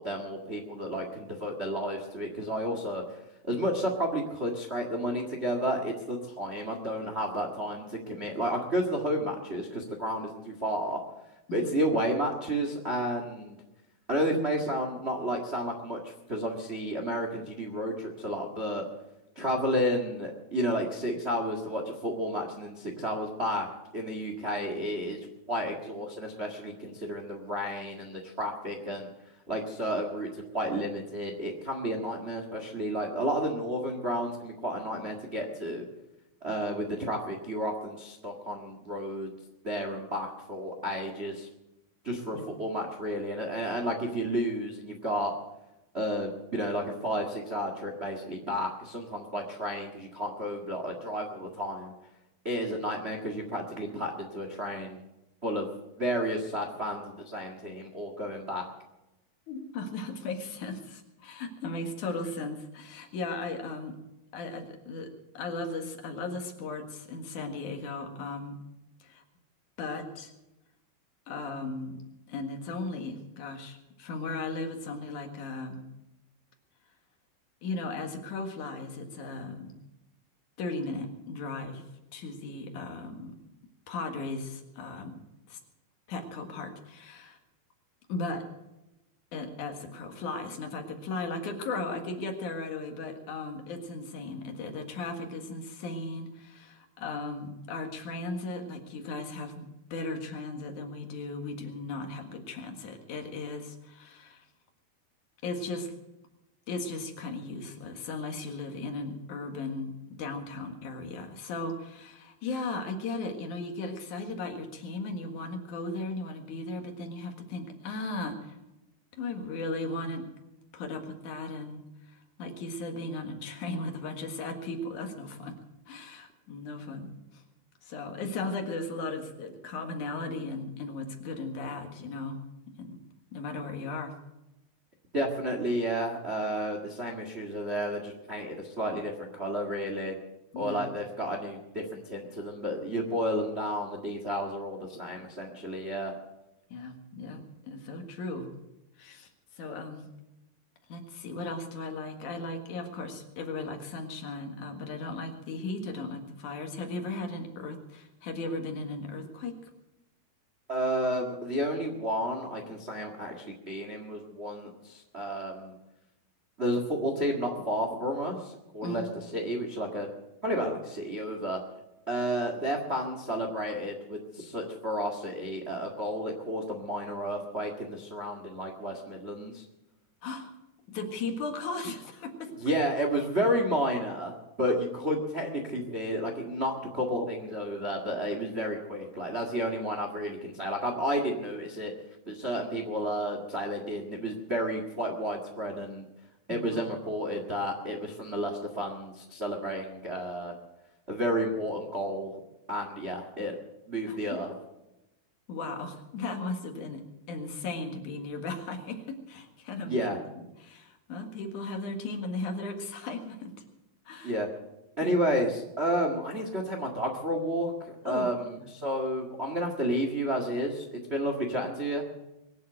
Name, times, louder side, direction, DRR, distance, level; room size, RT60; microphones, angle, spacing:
voice 1, 0.0-11.0 11.5-13.6 14.1-18.8 19.3-25.2 25.5-29.1 29.5-30.3 30.5-35.8 36.4-39.3 39.6-41.5 42.0-45.3 45.9-51.9 52.4-55.0 55.4-55.7 56.0-58.7 135.1-140.2 140.5-146.2 160.7-165.7 166.6-169.1 169.3-170.1 170.4-171.6 172.1-179.6 182.6-191.9 192.3-196.0 196.5-200.5 201.1-202.3 202.7-203.5 203.9-204.5 209.9-210.2 214.2-214.5 215.0-222.0, equal, 85° right, 3 dB, 0.5 m, -31 dB
voice 2, 59.5-64.0 64.3-65.1 65.3-68.6 69.0-69.2 69.8-70.3 71.3-72.0 72.3-75.8 77.6-79.7 80.6-81.8 82.1-83.4 83.9-85.2 85.5-85.6 86.1-87.4 88.1-88.4 89.3-104.5 105.4-105.9 106.7-118.6 119.2-120.2 120.7-125.5 125.9-127.4 127.8-132.4 132.8-133.0 133.3-134.1 140.5-140.9 146.7-148.5 149.0-150.1 150.9-159.5 168.8-169.1 180.2-180.5 180.9-182.5 196.5-196.9 204.1-204.2 205.5-207.0 207.3-213.5 214.1-214.4 215.0-215.2 218.0-218.3 218.6-218.7, left 3 dB, 55° left, 4 dB, 2.9 m, -36 dB
23.0 x 7.8 x 7.9 m, 0.96 s
omnidirectional pair, 4.5 m